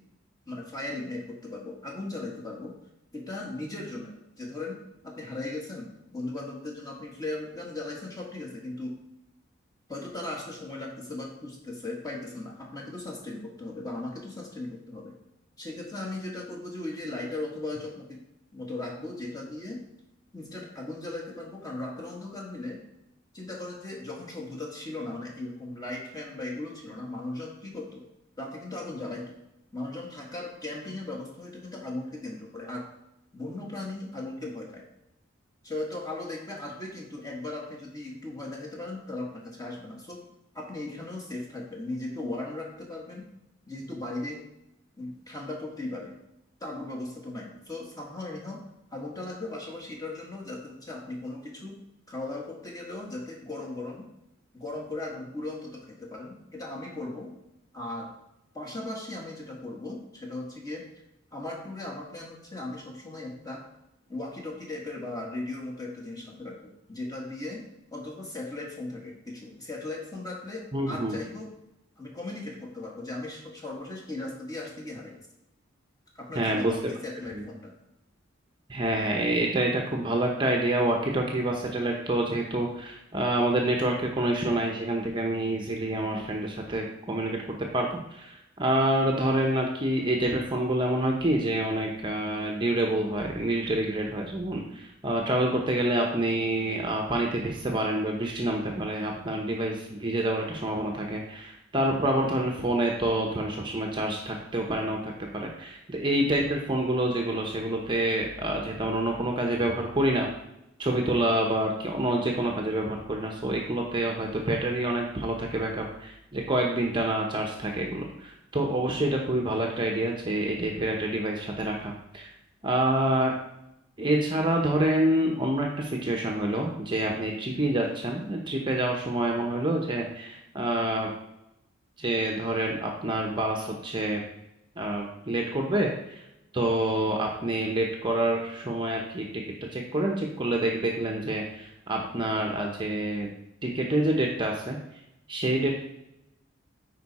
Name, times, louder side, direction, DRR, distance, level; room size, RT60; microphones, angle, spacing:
voice 1, 0.5-2.7 3.1-4.8 5.0-8.9 9.9-15.1 15.6-18.2 18.5-19.8 20.3-22.8 23.3-28.0 28.4-29.3 29.7-32.9 33.3-34.8 35.6-40.2 40.5-43.2 43.7-44.4 45.0-46.1 46.6-48.6 48.9-51.8 52.1-54.1 54.5-57.3 57.7-58.1 58.5-60.9 61.3-63.6 64.1-67.6 67.9-71.5 72.0-75.3 76.2-77.7, left 2 dB, 20° left, -1 dB, 1.7 m, -37 dB
voice 2, 70.7-71.2 76.4-76.9 77.3-77.4 78.7-110.3 110.8-122.3 122.6-123.3 124.0-131.1 132.0-134.2 134.8-136.2 136.5-139.4 139.7-143.3 143.6-144.8 145.3-145.7, right 1 dB, 25° right, 1 dB, 0.8 m, -27 dB
9.4 x 4.5 x 4.2 m, 0.86 s
head